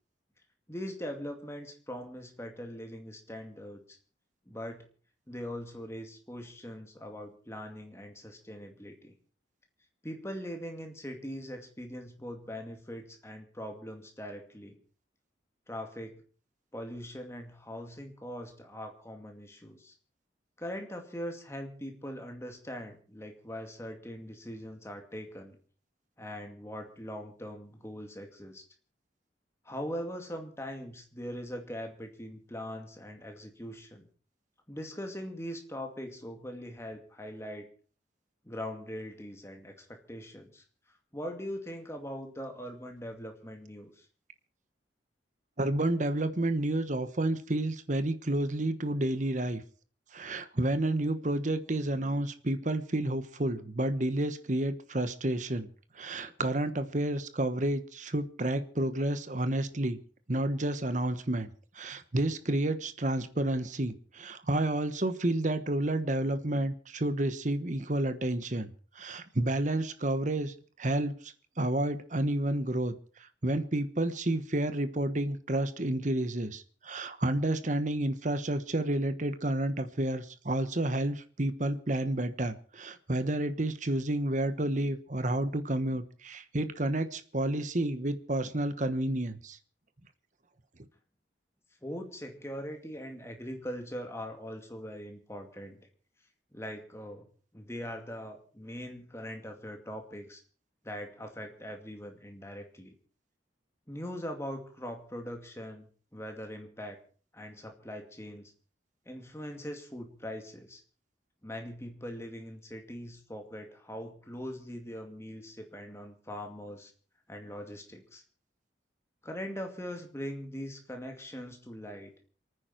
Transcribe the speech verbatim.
These developments promise better living standards, but they also raise questions about planning and sustainability. People living in cities experience both benefits and problems directly. Traffic, pollution, and housing cost are common issues. Current affairs help people understand like why certain decisions are taken and what long-term goals exist. However, sometimes there is a gap between plans and execution. Discussing these topics openly help highlight ground realities and expectations. What do you think about the urban development news? Urban development news often feels very closely to daily life. When a new project is announced, people feel hopeful, but delays create frustration. Current affairs coverage should track progress honestly, not just announcement. This creates transparency. I also feel that rural development should receive equal attention. Balanced coverage helps avoid uneven growth. When people see fair reporting, trust increases. Understanding infrastructure related current affairs also helps people plan better. Whether it is choosing where to live or how to commute, it connects policy with personal convenience. Food security and agriculture are also very important. Like uh, they are the main current affair topics that affect everyone indirectly. News about crop production, weather impact, and supply chains influences food prices. Many people living in cities forget how closely their meals depend on farmers and logistics. Current affairs bring these connections to light.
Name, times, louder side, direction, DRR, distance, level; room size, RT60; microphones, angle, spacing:
voice 1, 0.7-4.0 4.5-4.8 5.3-9.1 10.0-14.8 15.7-16.2 16.7-19.9 20.6-25.6 26.2-28.6 29.6-34.1 34.7-37.7 38.4-40.6 41.1-44.1 91.8-95.8 96.5-97.3 97.5-100.4 100.8-102.9 103.9-107.0 107.3-108.5 109.1-110.8 111.4-116.9 117.3-118.2 119.2-122.1, equal, 15° left, 4 dB, 2.3 m, -41 dB
voice 2, 45.6-49.6 50.1-55.7 56.0-60.0 60.3-72.9 73.4-89.6, right 1 dB, 40° right, 10 dB, 1.2 m, -30 dB
28.0 x 9.8 x 4.5 m, 0.42 s
head